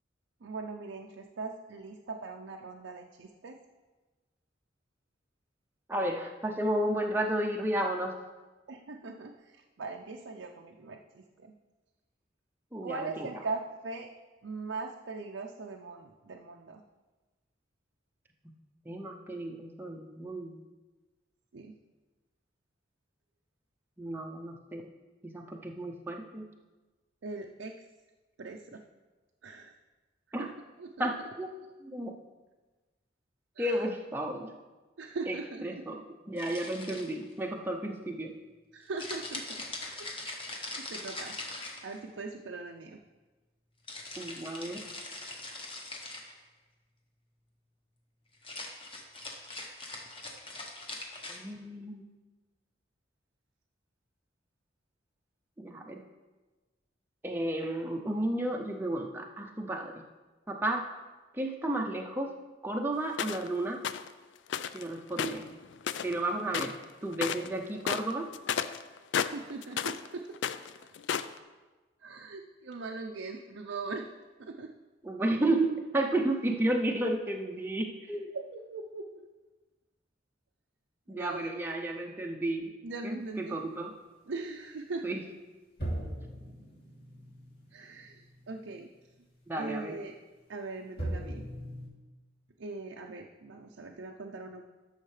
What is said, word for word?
Bueno, Mirencho, ¿estás lista para una ronda de chistes? A ver, pasemos un buen rato y riámonos. Vale, empiezo yo con mi primer chiste. Ya ¿Cuál me es el tinca. café más peligroso del mun- del mundo? Es más peligroso del mundo. Sí. No, no sé. Quizás porque es muy fuerte. El expreso. Qué pesado. Expreso. Ya, ya lo entendí. Me costó al principio. Te toca. A ver si puedes superar el mío. Mm, A ver. Mm, Ya, a ver. Eh, un niño le pregunta a su padre, papá, ¿qué está más lejos, Córdoba o la luna? Y le responde, pero vamos a ver, ¿tú ves desde aquí Córdoba? Qué malo que es, por favor. Bueno, al principio ni lo entendí. Ya, pero ya, ya lo entendí. Ya lo Qué, qué entendiste. tonto. Sí, Ok. dale, a ver. eh, a ver, me toca a mí. Eh, a ver, vamos a ver, te voy a contar uno.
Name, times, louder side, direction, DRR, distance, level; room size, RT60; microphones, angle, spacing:
voice 1, 0.4-3.6 8.7-11.5 12.8-14.1 14.4-16.8 21.5-21.8 27.2-27.8 28.4-28.8 29.4-29.7 30.4-30.5 30.8-31.3 33.5-33.9 35.0-35.9 38.7-39.6 40.0-41.4 41.8-43.0 69.2-70.5 72.0-74.1 74.4-74.7 78.3-79.3 81.1-81.5 82.8-83.6 84.3-85.2 87.7-88.9 89.5-90.1 90.5-91.5 92.6-94.6, right 3 dB, 85° right, 2 dB, 0.5 m, -40 dB
voice 2, 5.9-8.1 12.7-13.3 18.9-20.6 24.0-24.9 25.2-26.4 30.3-30.5 31.0-31.1 31.4-31.5 31.8-32.1 33.6-34.5 35.3-35.4 35.6-36.0 36.3-38.3 44.2-44.8 51.3-52.0 55.6-56.0 57.2-59.9 60.5-60.8 61.3-62.3 62.6-63.8 64.7-65.5 66.0-66.8 67.0-68.3 75.0-75.7 75.9-78.3 81.1-82.7 83.0-83.2 83.5-83.9 85.0-85.2 89.5-90.0, right 1 dB, 10° right, 0 dB, 0.5 m, -32 dB
sound 1, 36.4-37.3 39.0-42.2 43.9-46.3 48.3-51.4, left 2 dB, 30° left, 1.1 m, -41 dB
sound 2, 63.2-63.5 63.8-64.1 64.5-64.8 65.1-66.2 66.5-66.8 67.1-67.5 67.8-70.1 70.3-71.4, left 8 dB, 70° left, 0.4 m, -32 dB
sound 3, 85.8-88.7 89.1-89.2 91.0-91.9, right 1 dB, 55° left, 2.6 m, -39 dB
13.0 x 6.4 x 3.2 m, 1.2 s
head